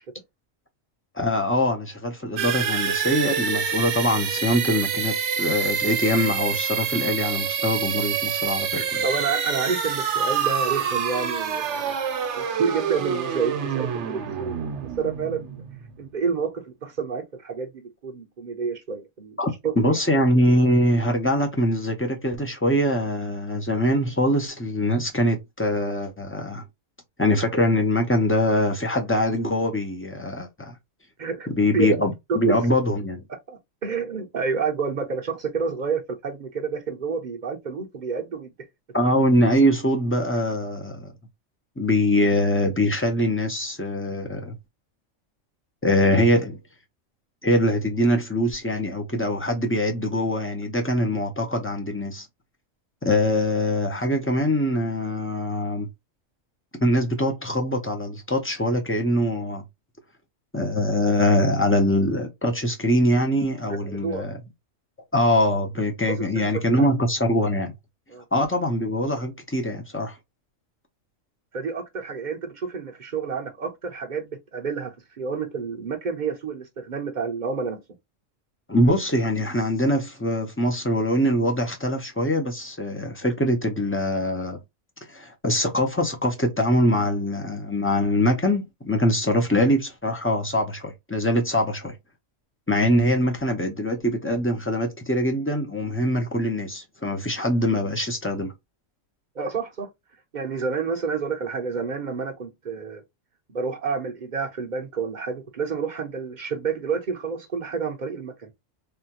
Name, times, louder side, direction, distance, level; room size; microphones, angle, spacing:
voice 1, 1.1-9.0 19.4-26.6 27.2-30.7 31.6-33.3 38.9-41.1 41.8-44.5 45.8-46.6 47.4-52.3 53.0-55.9 56.8-59.6 60.5-64.4 65.1-67.7 68.3-70.2 78.7-84.6 85.1-91.9 92.7-98.5, left 1 dB, 20° left, 0.3 m, -23 dB
sound 1, 2.4-16.1, right 7 dB, 65° right, 0.9 m, -27 dB
voice 2, 8.8-12.0 12.3-15.6 16.0-19.4 19.6-20.0 31.2-31.5 31.7-31.9 32.3-32.4 33.5-38.5 63.7-64.3 66.0-66.9 68.1-68.2 71.5-77.8 99.3-99.9 100.3-103.0 103.5-108.5, right 5 dB, 50° right, 0.6 m, -29 dB
3.4 x 2.3 x 2.8 m
omnidirectional pair, 1.4 m